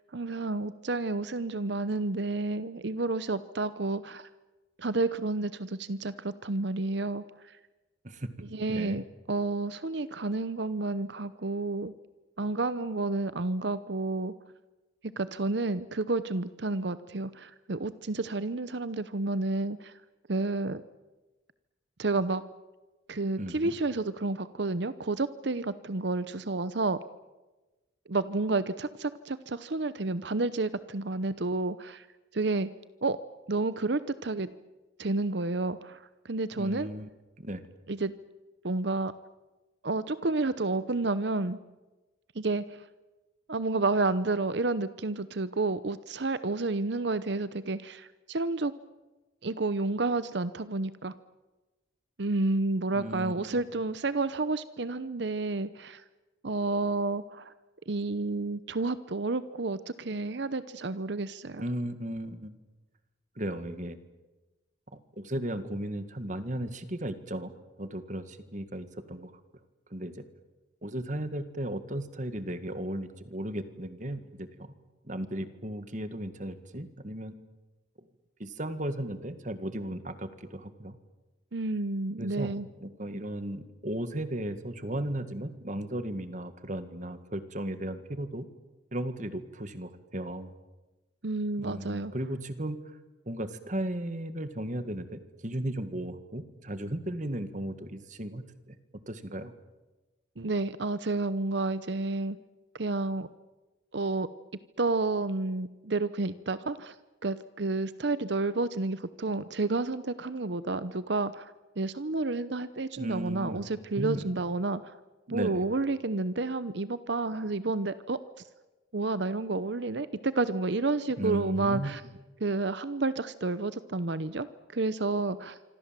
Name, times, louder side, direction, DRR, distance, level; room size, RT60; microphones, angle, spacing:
voice 1, 0.1-4.3 4.8-7.2 8.5-11.9 12.4-14.3 15.2-19.9 20.3-20.8 22.0-22.4 23.1-27.0 28.1-32.0 32.3-32.7 33.0-33.2 33.5-34.5 35.0-36.0 36.2-36.9 37.9-38.1 38.6-39.1 39.8-41.6 42.4-42.6 43.5-48.7 49.4-51.1 52.2-56.0 56.4-57.5 57.9-61.6 81.5-82.7 91.2-92.1 100.4-102.4 102.8-103.3 103.9-104.3 104.8-106.9 107.2-111.5 111.8-114.8 115.3-118.2 118.9-122.0 122.4-125.6, right 3 dB, 60° right, 14 dB, 0.8 m, -30 dB
voice 2, 8.7-9.0 23.4-23.7 36.6-37.1 37.4-37.6 52.9-53.6 61.6-62.5 63.4-64.0 64.9-67.5 67.8-69.3 69.9-70.2 70.8-74.7 75.1-77.3 78.4-81.0 82.2-88.5 88.9-90.5 91.6-92.8 93.3-98.8 99.1-99.5 113.0-113.6 114.0-114.3 115.3-115.7 121.2-121.9, right 1 dB, 40° right, 11 dB, 1.8 m, -35 dB
26.0 x 25.5 x 7.6 m, 1.1 s
head